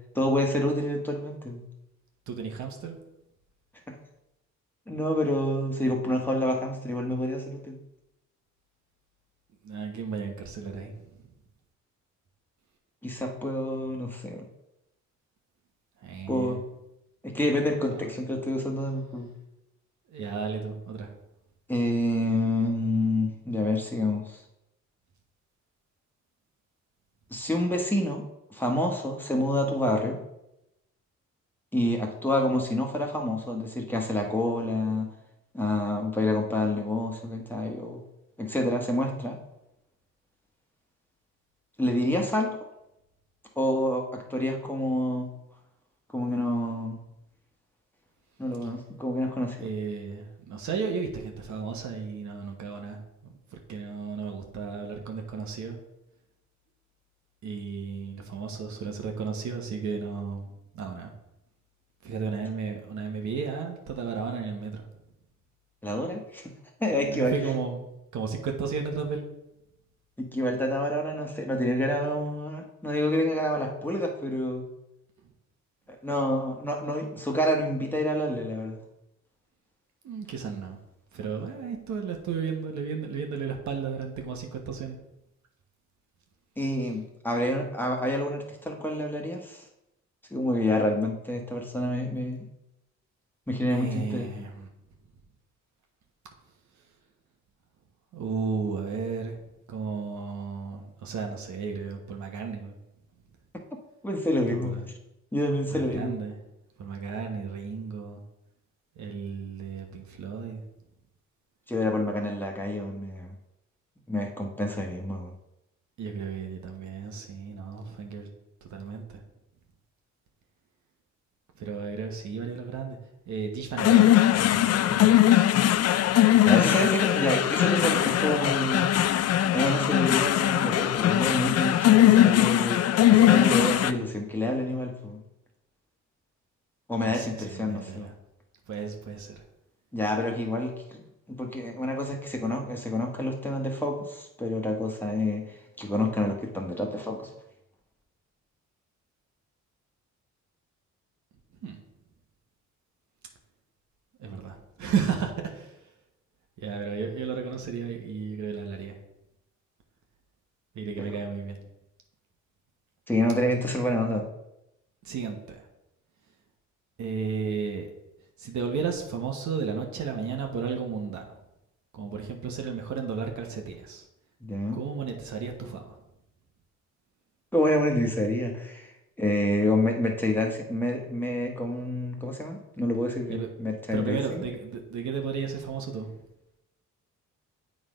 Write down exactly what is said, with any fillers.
Todo puede ser útil eventualmente. ¿Tú tenés hámster? No, pero si compro una jaula para hamster, igual me podría ser útil. ¿A quién vaya a encarcelar ahí? Quizás puedo, no sé. Eh, Puedo... Es que depende del contexto en que lo estoy usando. ¿No? ya, dale tú, otra. Eh, ya a ver, sigamos. Si un vecino famoso se muda a tu barrio y actúa como si no fuera famoso, es decir, que hace la cola ah, para ir a comprar el negocio, ¿cachai? O etcétera, se muestra, ¿le dirías algo? ¿O actuarías como, como que no, no lo, como que no es conocido? Eh, no sé, yo, yo he visto gente famosa y no, nunca hago nada. Porque no, no me gusta hablar con desconocidos. Y los famosos suelen ser desconocidos, así que no, no hago nada. Fíjate, una vez me, una vez me pillé a Tata Barahona en el metro. ¿La dura? Es que Me fui igual, como, como cincuenta años detrás de él. es que igual Tata Barahona no sé, no tiene cara, no, no digo que tenga cara para las pulgas, pero no, no, no, su cara no invita a ir a hablarle, la verdad. Mm, Quizás no. Pero eh, esto lo estuve viendo, le viendo, le viéndole la espalda durante como cincuenta años. ¿Y habría- ha- hay algún artista al cual le hablarías? Así como que ya realmente esta persona me, me, me genera mucho interés. Eh, uh, a ver, como... O sea, no sé, yo creo, por McCartney, ¿no? Pensé lo Tipo, mismo. Yo también pensé lo los mismo. grandes. Por McCartney, Ringo, el de Pink Floyd. Si hubiera por bacán en la calle, me, me descompensa ahí mismo. Y yo creo que también, sí, no, Fangirl, totalmente. Pero yo creo que sí, varios de los grandes. Eh, Tish Van Dyke. Ya, ese es el, ya, ese es el artista muy- no, no sé, me da ilusión que le hablen igual, po. O me da esa Sí, impresión, no es sé. verdad. Pues, puede ser. Ya, pero que igual, que- porque una cosa es que se conozca, se conozcan los temas de Focus, pero otra cosa es que conozcan a los que están detrás de Focus. Hmm, es verdad. Ya, pero yo, yo lo reconocería y, y yo creo que le hablaría. Y creo que me cae muy bien. Así que no creo que esto sea buena onda. Siguiente. Eh, si te volvieras famoso de la noche a la mañana por algo mundano, como por ejemplo ser el mejor en doblar calcetines, ¿Ya? ¿cómo monetizarías tu fama? ¿Cómo la monetizaría? Eh, con mer- merchandising, me, me- con, ¿cómo se llama? No lo puedo decir Eh, bien. Pero primero, ¿de, Merchandising. de- de qué te podrías ser famoso tú?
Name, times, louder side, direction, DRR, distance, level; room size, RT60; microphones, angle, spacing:
voice 1, 0.1-1.6 3.9-4.0 4.9-7.8 13.0-14.5 16.3-16.6 17.2-19.3 21.7-24.4 27.3-28.2 28.5-30.2 31.7-35.1 35.5-38.0 38.4-39.4 41.8-42.6 43.6-45.3 46.1-47.0 48.4-49.7 65.8-66.5 66.8-67.4 70.2-74.6 76.0-78.8 86.6-89.6 90.3-92.5 93.5-94.3 104.0-104.8 105.3-106.2 111.7-113.4 114.1-115.3 126.4-129.0 129.5-135.2 136.9-138.1 139.9-141.0 141.3-147.3 161.0-161.1 163.1-164.3 174.4-174.8 177.5-178.9 179.2-184.4, left 1 dB, 5° left, 1 dB, 1.3 m, -28 dB
voice 2, 2.3-3.0 9.6-11.3 16.0-16.6 17.8-18.0 20.1-21.1 49.6-55.8 57.4-60.5 60.7-61.1 62.0-64.9 66.9-69.2 80.0-80.8 81.1-85.0 86.9-87.0 93.7-94.7 98.1-99.4 99.7-102.8 104.5-104.9 105.7-106.4 106.8-108.2 109.0-110.6 116.0-118.3 118.6-119.2 121.6-123.0 123.3-125.1 137.0-138.1 138.7-139.4 151.6-151.8 154.2-155.9 156.6-159.0 160.7-161.6 165.0-165.6 167.0-167.9 168.4-171.4 171.9-174.0 174.7-176.0 183.3-183.5 183.9-186.1, right 6 dB, 70° right, 3 dB, 1.3 m, -34 dB
sound 1, 123.8-133.9, left 12 dB, 55° left, 0.4 m, -20 dB
7.8 x 3.9 x 5.0 m, 0.87 s
cardioid pair, 90°, 30 cm